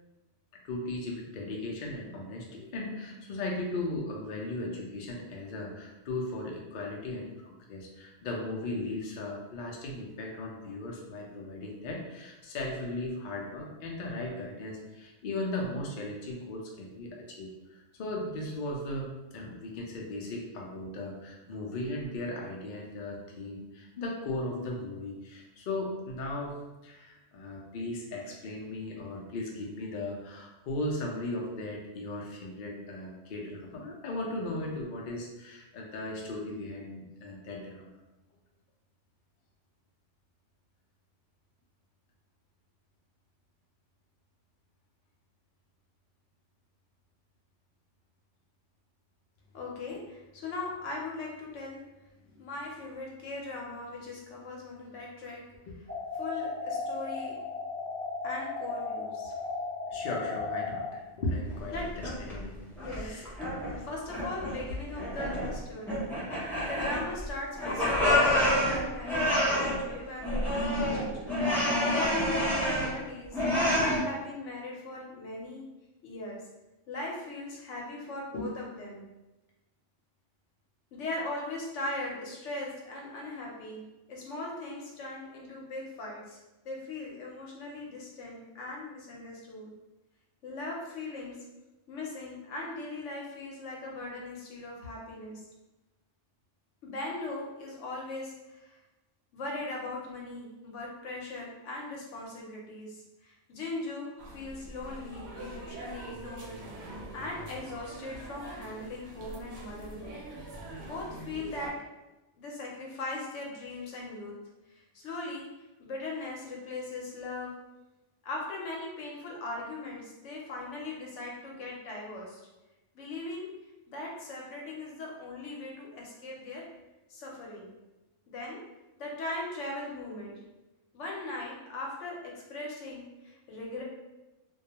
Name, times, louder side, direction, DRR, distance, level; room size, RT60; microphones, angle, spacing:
voice 1, 0.6-26.6 26.8-38.0 55.7-55.8 59.9-63.5, left 2 dB, 60° left, -1 dB, 0.5 m, -37 dB
voice 2, 49.5-51.8 52.2-55.4 56.2-57.4 58.2-59.4 61.7-61.9 62.8-75.6 76.0-76.4 76.9-79.1 80.9-83.8 84.1-86.4 86.6-89.7 90.4-91.4 91.9-95.4 96.8-98.8 99.3-106.6 107.1-110.2 110.5-111.8 112.4-114.3 114.7-115.5 115.8-117.5 118.2-122.4 122.9-123.5 123.9-126.7 127.1-127.7 128.3-128.6 129.0-130.4 130.9-133.8, left 2 dB, 80° left, -2 dB, 1.0 m, -39 dB
sound 1, 55.9-60.9, left 4 dB, 20° right, 0.9 m, -35 dB
sound 2, 61.5-62.4 62.8-63.8 64.1-64.7 65.0-65.6 65.9-67.3 67.6-69.8 70.2-73.0 73.3-74.0, left 1 dB, 5° left, 0.4 m, -28 dB
sound 3, 104.2-111.7, right 2 dB, 70° right, 0.9 m, -44 dB
2.3 x 2.2 x 2.8 m, 1.0 s
omnidirectional pair, 1.2 m